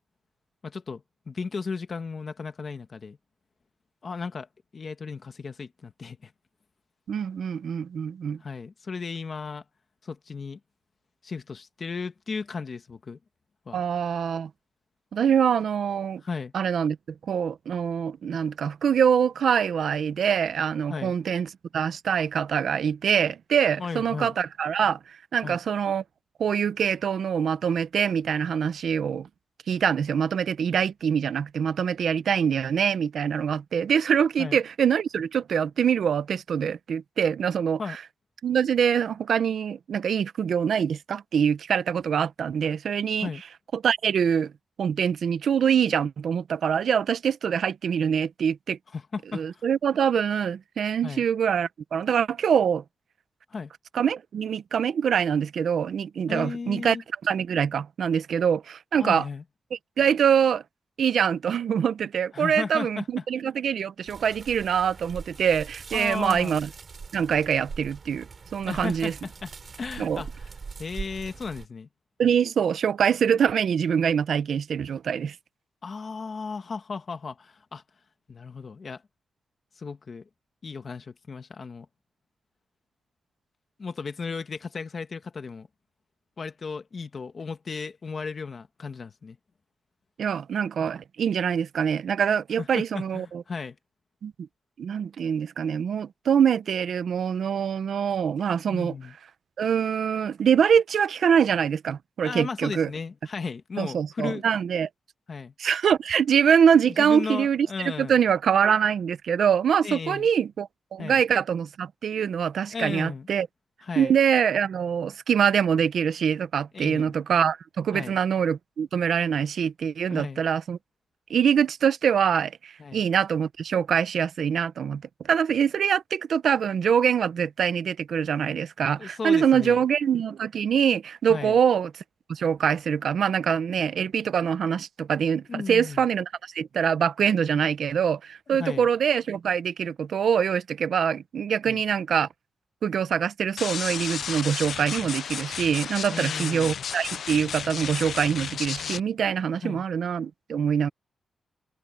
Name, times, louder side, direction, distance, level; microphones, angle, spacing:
voice 1, 0.6-3.2 4.0-4.5 4.7-6.3 8.4-9.6 10.0-10.6 11.2-13.2 13.6-13.8 16.2-16.5 20.9-21.1 23.8-24.3 25.4-25.6 34.4-34.6 37.8-38.0 43.2-43.4 48.9-49.6 51.0-51.2 53.5-53.7 56.3-57.0 59.0-59.4 62.3-63.2 65.9-66.6 68.6-69.5 69.8-70.5 70.8-71.9 75.8-77.8 78.3-79.0 79.8-80.2 80.6-81.9 83.8-85.7 86.4-89.4 92.6-93.7 98.7-99.1 102.2-104.4 105.3-105.5 107.0-108.2 109.8-110.3 111.0-111.2 112.7-113.3 113.8-114.1 116.7-117.1 117.9-118.2 120.1-120.4 122.8-123.0 129.0-129.8 131.3-131.6 135.5-136.1 137.5-137.7 138.5-138.9 141.6-141.8 146.1-146.8 149.6-149.8, left 4 dB, 40° left, 1.4 m, -35 dB
voice 2, 7.1-8.4 13.7-14.5 15.1-16.2 16.5-17.0 17.3-26.0 26.4-29.3 29.7-38.0 38.4-43.3 43.7-44.5 44.8-48.8 49.3-52.8 53.9-57.0 57.2-59.2 60.0-60.6 61.0-66.7 67.1-69.1 70.0-70.2 72.2-75.4 90.2-93.4 94.2-94.3 94.8-98.9 99.6-102.9 103.8-104.9 105.6-113.5 114.0-120.8 121.3-131.9 132.3-142.3 142.8-150.9, right 7 dB, 70° right, 0.7 m, -24 dB
sound 1, 64.1-71.7, right 5 dB, 40° right, 6.4 m, -42 dB
sound 2, 143.6-149.0, left 7 dB, 70° left, 0.4 m, -33 dB
wide cardioid pair, 155°, 0 cm